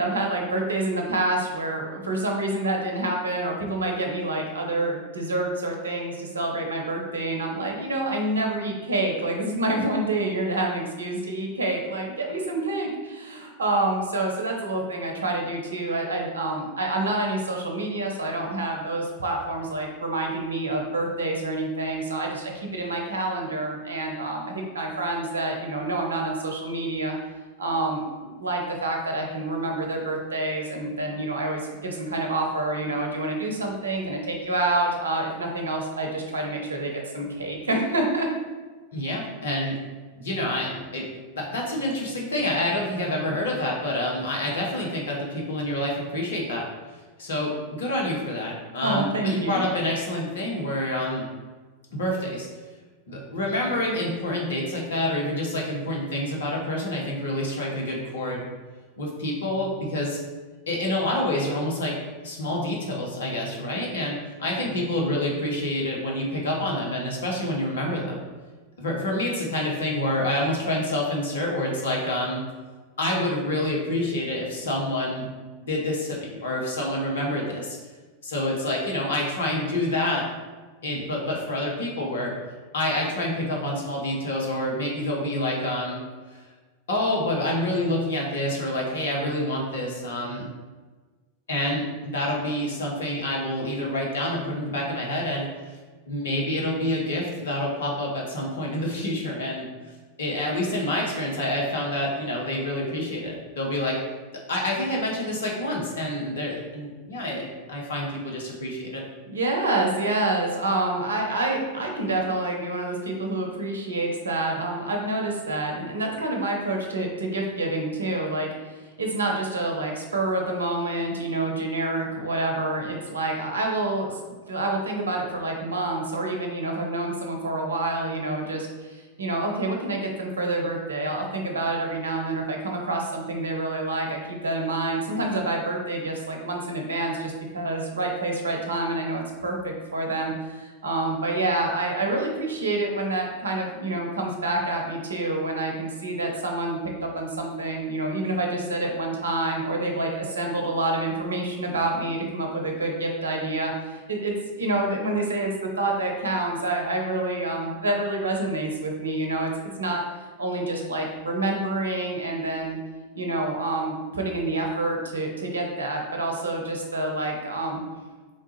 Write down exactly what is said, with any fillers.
I've had like birthdays in the past where for some reason that didn't happen, or people might get me like other desserts or things to celebrate my birthday, and I'm like, you know, I never eat cake. Like this is my one day you're gonna have an excuse to eat cake. Like get me some cake. Um, so so that's a little thing I try to do too. I, I um I, I'm not on any social media, so I don't have those platforms like reminding me of birthdays or anything. So I just I keep it in my calendar, and um, I think my friends that you know know I'm not on social media um, like the fact that I can remember their birthdays, and then you know I always give some kind of offer. You know, do you want to do something? Can I take you out? Uh, if nothing else, I just try to make sure they get some cake. Yeah, and you know, I it, that, that's an interesting thing. I, I don't think I've ever heard of that, but um, I, I definitely think that the people in your life appreciate that. So good on you for that. Oh, Um, thank you brought you. up an excellent thing where um, birthdays. The- Remembering important dates like that, or even just like important things about a person, I think really strike a good chord with people because i- in a lot of ways they're almost like small details, I guess, right? And I think people really appreciate it when you pick up on them, and especially when you remember them. For, for me, it's the kind of thing where I almost try and self-insert, where it's like, um, I would really appreciate it if someone did this to me, or if someone remembered this. So it's like, you know, I try and do that, in, but but for other people, where I, I try and pick up on small details, or maybe they'll be like, um, oh, but I'm really looking at this, or like, hey, I really want this. Um, and that'll be something I will either write down or put in the back of my head, and maybe it'll be a gift that'll pop up at some point in the future. And it, at least in my experience, I, I found that you know they really appreciate it. They'll be like, I, I think I mentioned this like once, and they're and yeah, I, I find people just appreciate it. Yes, yes. Um, I, I, I can definitely be one of those people who appreciates that. Um, I've noticed that, and that's kind of my approach to, to gift giving too. Like, it's not just a like spur of the moment, you know, generic whatever. It's like I will, I will think about it for like months, or even you know, if I've known someone for a while, you know, just you know, okay, what can I get them for their birthday? I'll think about it every now and then. Or if I come across something they really like, I keep that in mind. Sometimes I buy birthday gifts like months in advance just because right place, right time, and I know it's perfect for them. Um, but yeah, I, I really appreciate it when that kind of, you know, comes back at me too, when I can see that someone picked up on something, you know, even if I just said it one time, or they've like assembled a lot of information about me to come up with a good gift idea. It, it's, you know, when they say it's the thought that counts, I, I really, um, that really resonates with me. You know, it's, it's not only just like remembering and then, you know, um, putting in the effort to, to get that, but also just the like, um,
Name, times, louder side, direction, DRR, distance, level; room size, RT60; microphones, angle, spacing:
voice 1, 0.0-27.1 27.6-38.3 48.8-49.6 109.3-124.2 124.5-159.5 159.8-160.0 160.4-162.8 163.1-167.8, right 2 dB, 70° right, 2 dB, 0.7 m, -27 dB
voice 2, 38.9-39.8 40.2-41.1 41.3-46.6 47.2-51.3 51.9-52.5 53.1-58.5 59.0-60.2 60.7-62.0 62.2-68.2 68.8-72.4 73.0-75.3 75.6-77.8 78.2-80.2 80.8-82.3 82.7-86.0 86.9-90.5 91.5-95.7 96.1-99.7 100.2-104.0 104.3-109.0, left 1 dB, 65° left, -1 dB, 1.0 m, -27 dB
4.5 x 3.5 x 3.1 m, 1.3 s
figure-of-eight pair, 90°, 0 cm